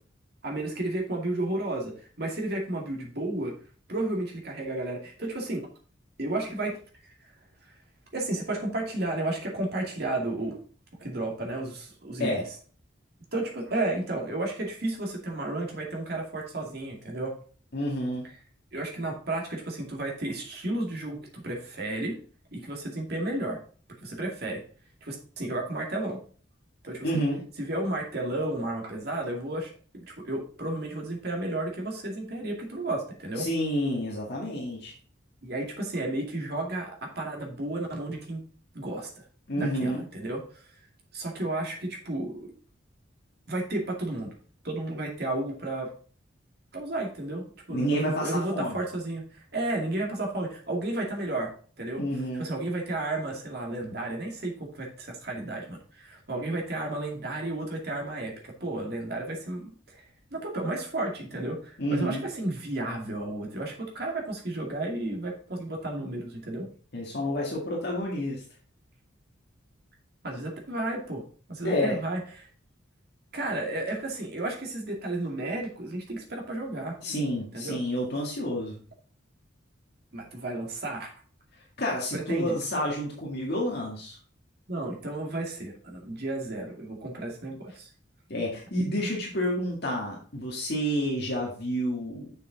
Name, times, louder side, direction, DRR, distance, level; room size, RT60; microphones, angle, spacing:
voice 1, 0.4-3.5 3.9-5.7 6.2-6.8 8.1-10.6 11.0-12.3 13.3-17.4 18.7-22.2 22.5-23.6 24.0-24.6 25.0-26.2 26.8-27.1 27.6-33.5 35.4-38.4 38.7-39.2 39.6-40.6 41.1-42.5 43.5-44.3 44.6-45.9 46.7-51.5 51.8-52.0 52.3-66.7 70.2-72.2 73.3-77.0 77.5-77.8 80.1-81.1 82.1-82.6 84.7-87.9, right 2 dB, 50° right, 0 dB, 2.4 m, -32 dB
voice 2, 17.7-18.3 27.0-27.4 33.4-34.9 39.5-40.0 47.7-48.8 52.0-52.4 61.8-62.2 66.9-68.4 71.6-72.0 77.0-78.8 81.8-84.2 88.3-92.3, equal, 55° left, -3 dB, 2.0 m, -29 dB
6.8 x 6.8 x 4.0 m, 0.42 s
head